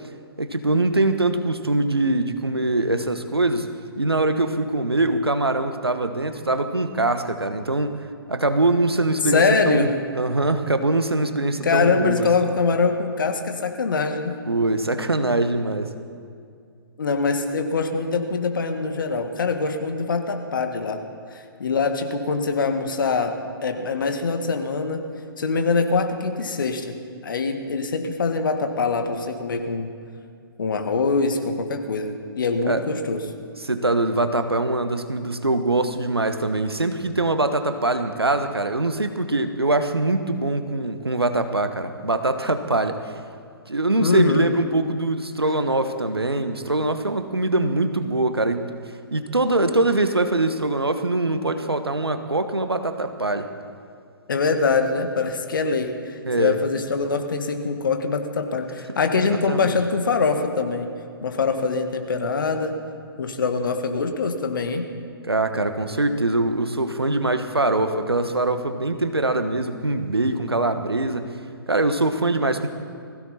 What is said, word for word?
É que tipo, eu não tenho tanto costume de, de comer essas coisas. E na hora que eu fui comer, o camarão que tava dentro tava com casca, cara. Então acabou não sendo uma experiência. Sério? Tão... Uhum, acabou não sendo uma experiência. Caramba, tão... eles colocam camarão com casca, é sacanagem, né? Foi, sacanagem demais. Não, mas eu gosto muito da comida baiana no geral. Cara, eu gosto muito do vatapá de lá. E lá, tipo, quando você vai almoçar, é, é mais final de semana. Se eu não me engano, é quarta, quinta e sexta. Aí eles sempre fazem vatapá lá pra você comer com... com arroz, com qualquer coisa. E é muito Cara, gostoso. Você tá doido, vatapá é uma das comidas que eu gosto demais também. Sempre que tem uma batata palha em casa, cara, eu não sei porquê, eu acho muito bom com, com vatapá, cara. Batata palha. Eu não sei, uhum. me lembra um pouco do estrogonofe também. Estrogonofe é uma comida muito boa, cara. E, e toda, toda vez que você vai fazer estrogonofe, não, não pode faltar uma coca e uma batata palha. É verdade, né? Parece que é lei. Você é. vai fazer estrogonofe, tem que ser com coca e batata palha. Aqui a gente come bastante com farofa também. Uma farofazinha temperada. Um estrogonofe é gostoso também, hein? Ah, cara, com certeza. Eu, eu sou fã demais de farofa. Aquelas farofas bem temperadas mesmo, com bacon, calabresa. Cara, eu sou fã demais.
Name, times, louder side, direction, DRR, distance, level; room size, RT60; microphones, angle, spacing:
voice 1, 0.4-3.7 4.0-8.0 8.3-12.5 14.5-15.9 32.7-32.8 33.6-43.1 43.7-48.7 49.1-53.5 56.2-56.5 59.3-59.8 65.3-71.3 71.7-72.7, right 2 dB, 85° right, 8 dB, 1.3 m, -23 dB
voice 2, 9.3-9.9 11.6-14.4 17.0-21.0 21.3-23.4 23.6-25.0 25.4-26.9 27.2-29.9 30.6-33.2 44.0-44.5 54.3-60.9 61.2-62.8 63.2-64.9, left 4 dB, 60° left, 5 dB, 1.9 m, -23 dB
20.5 x 16.0 x 4.3 m, 2.2 s
figure-of-eight pair, 125°, 13 cm